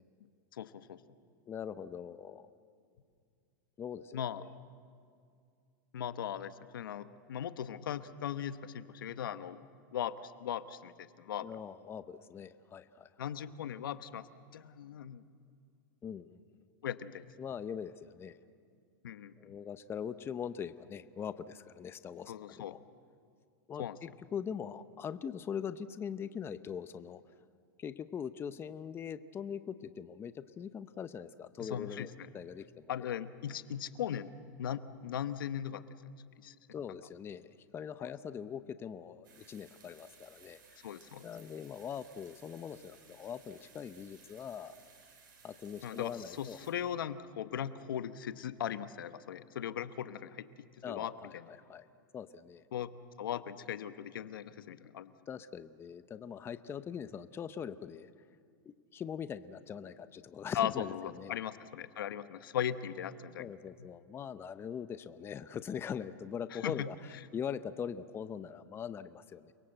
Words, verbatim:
そうそうそうそう。なるほど。そうですよまあね。まあ、あとはあれですね、そういうの、まあ、もっとその科学科学技術が進歩してくれたら、あの、ワープしワープしてみたいですね、ワープ。ああ、ワープですね。はいはいはい。何十光年ワープします。じゃーんうんうんをやってみたいです。うん。まあ、夢ですよね。うんうんうん。昔から宇宙もんといえばね、ワープですからね、スター・ウォーズそうそうそう。とかでも。まあ、そうなんすよ。結局でも、ある程度それが実現できないと、その、結局宇宙船で飛んでいくって言ってもめちゃくちゃ時間かかるじゃないですか、飛べそう、れる無理ですね。機体ができてもね。あれ、いちいち光年、なん何千年とかって言ってたんですか、いっせんそうでなんか、すよね。光のそうです。速さで動けてもいちねんかかりますからね。そうですそうです。なんで、まあ、ワープそのものじゃなくても、ワープに近い技術は発明しうん、だから、てもらわないそと。それをなんかこうブラックホール説ありますね。だからそれそれをブラックホールの中に入っていって、それああ、はいワープみたいに、はいはい。そうですよね。ワープそう、ワープに近い状況できるんじゃないか説みたいなのがあるんですよ。確かにね、ただ、まあ、入っちゃう時にその超小力で、い紐みたいになっちゃわないかっていうところがああ、大事そうそうそうそう、あなんですよね。りますね、それ。それありますね。スパゲッティみたいになっちゃうんじゃないそうかみたいな。そうそう。まあ、なるでしょうね。普通に考えるとブラックホールが言われた通りの構造なら、まあ、なりますよね。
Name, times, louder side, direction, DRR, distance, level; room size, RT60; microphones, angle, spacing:
voice 1, 0.5-1.0 4.1-4.4 5.9-9.6 9.9-11.5 13.2-14.3 14.5-15.2 16.8-17.3 19.0-19.5 22.3-22.8 23.8-24.0 31.6-32.1 32.9-34.3 34.6-35.8 36.4-36.5 38.0-38.1 40.8-41.3 45.8-50.5 50.9-51.5 52.7-52.9 53.2-55.1 60.5-63.5 66.5-66.9, left 9 dB, 85° left, 12 dB, 1.1 m, -38 dB
voice 2, 1.5-2.5 3.8-4.2 11.4-13.1 16.0-16.4 17.4-18.4 19.4-22.8 23.7-27.2 27.8-32.9 36.7-40.6 41.2-44.8 45.4-46.6 50.8-51.9 52.1-52.6 55.3-58.1 58.6-61.3 63.4-69.5, left 7 dB, 20° left, 13 dB, 0.8 m, -42 dB
sound 1, 39.2-46.7, right 5 dB, 80° right, 7.5 m, -60 dB
29.5 x 22.0 x 7.9 m, 2.3 s
hypercardioid pair, 130°, 11 cm